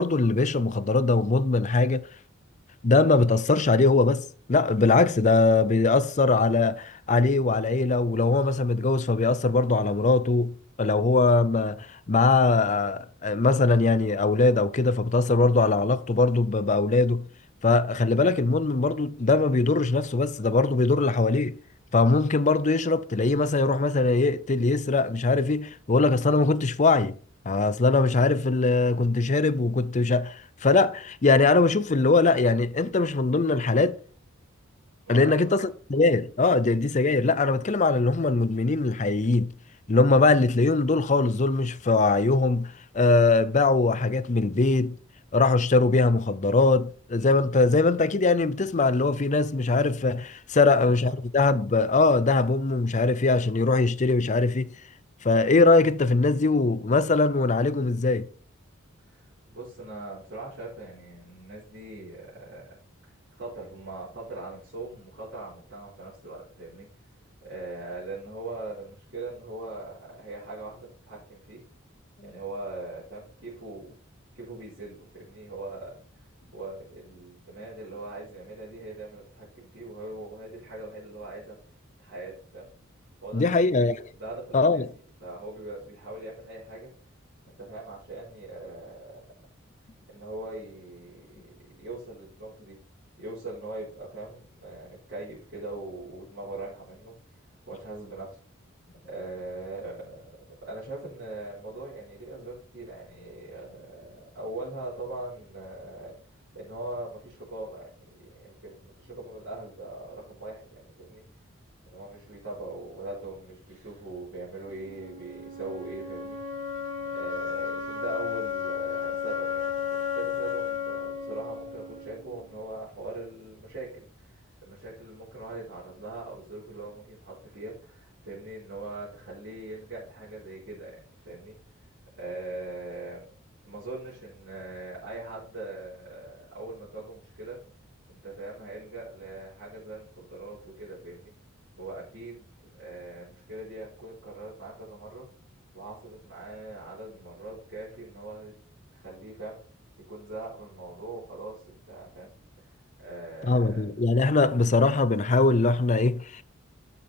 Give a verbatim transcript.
برضه اللي بيشرب مخدرات ده ومدمن حاجه، ده ما بتأثرش عليه هو بس، لا بالعكس ده بيأثر على عليه وعلى عيلة، ولو هو مثلا متجوز فبيأثر برضه على مراته، لو هو ما- معاه مثلا يعني أولاد أو كده فبتأثر برضه على علاقته برضه ب- بأولاده. فخلي بالك المدمن برضه ده ما بيضرش نفسه بس، ده برضه بيضر اللي حواليه. فممكن برضه يشرب تلاقيه مثلا يروح مثلا يقتل يسرق مش عارف ايه، يقول لك اصل انا ما كنتش في وعي، اصل انا مش عارف ال- كنت شارب وكنت مش ع- فلا. يعني انا بشوف اللي هو لا، يعني انت مش من ضمن الحالات، لانك انت اصلا سجاير، اه دي, دي سجاير. لا انا بتكلم على اللي هم المدمنين الحقيقيين، اللي هم بقى اللي تلاقيهم دول خالص، دول مش في وعيهم. آه باعوا حاجات من البيت، راحوا اشتروا بيها مخدرات، زي ما انت زي ما انت اكيد يعني بتسمع اللي هو في ناس مش عارف سرق مش عارف ذهب، اه ذهب امه مش عارف ايه عشان يروح يشتري مش عارف ايه. فايه رأيك انت في الناس دي ومثلا ونعالجهم ازاي؟ بص انا بصراحه شايف يعني الناس دي آه، خطر، هما خطر على نفسهم وخطر على المجتمع في نفس الوقت، فاهمني؟ آه، لان هو المشكله ان هو هي حاجه واحده بتتحكم فيه، يعني هو فاهم كيفه كيفه بيذله، فاهمني؟ هو هو الدماغ اللي هو عايز يعملها دي هي دايما بتتحكم فيه، وهو وهي دي الحاجه الوحيده اللي هو عايزها في حياته، فاهم؟ هو ده دي هدف حقيقة يعني. ده هدف اه. الأساسي، فهو بيبقى بيحاول يعمل أي حاجة، أنت فاهم؟ عشان ي... ان هو ي... يوصل للنقطة دي، يوصل ان هو يبقى فاهم آه، كيف كده و- ودماغه رايحة منه ومش حاسس بنفسه. آه، انا شايف ان الموضوع يعني ليه اسباب كتير، يعني آه، اولها طبعا آه، ان هو مفيش رقابة، يعني يمكن مفيش رقابة من الاهل، ده رقم واحد يعني، فاهمني؟ ان هو مش بيتابعوا ولادهم، مش بيشوفوا بيعملوا ايه بيسووا ايه، فاهمني؟ آه، يمكن ده أول آه، سبب يعني. تاني سبب آه، بصراحة ممكن أكون شايفه إن هو حوار المشاكل، المشاكل اللي ممكن الواحد يتعرض لها أو الظروف اللي هو ممكن يتحط فيها، فاهمني؟ إن هو تخليه يلجأ لحاجة زي كده يعني، فاهمني؟ آه، ما أظنش إن آه، أي حد آه، أول ما تواجهه مشكلة أنت فاهم هيلجأ لحاجة زي المخدرات وكده، فاهمني؟ هو أكيد آه، المشكلة دي هتكون اتكررت معاه كذا مرة وحصلت معاه عدد مرات كافي ان هو تخليه فاهم يكون زهق من الموضوع وخلاص، انت فاهم؟ اه آه. يعني احنا بصراحة بنحاول ان احنا ايه،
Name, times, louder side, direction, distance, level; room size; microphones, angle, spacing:
voice 1, 0.0-2.1 2.8-17.3 17.6-21.6 21.9-27.1 27.5-34.0 35.1-39.5 39.9-45.0 45.3-54.7 55.2-58.3 83.3-84.0 84.5-84.9 153.4-156.4, left 3 dB, 35° left, 0.5 m, -22 dB
voice 2, 35.1-35.7 50.5-51.2 59.1-66.9 67.4-71.6 72.2-74.0 74.3-76.3 76.5-81.6 82.0-82.7 83.2-83.8 84.1-84.8 85.2-86.9 87.5-89.3 90.1-92.8 93.2-97.1 97.7-98.4 99.0-100.4 100.6-106.1 106.5-111.2 111.8-116.4 117.0-133.3 133.6-137.6 138.1-141.3 141.8-142.5 142.7-145.3 145.7-148.5 148.9-149.6 150.1-152.3 152.6-153.9, right 2 dB, 60° right, 4.5 m, -41 dB
sound 1, 114.6-122.6, left 7 dB, 40° right, 3.8 m, -33 dB
12.5 x 5.4 x 4.3 m
head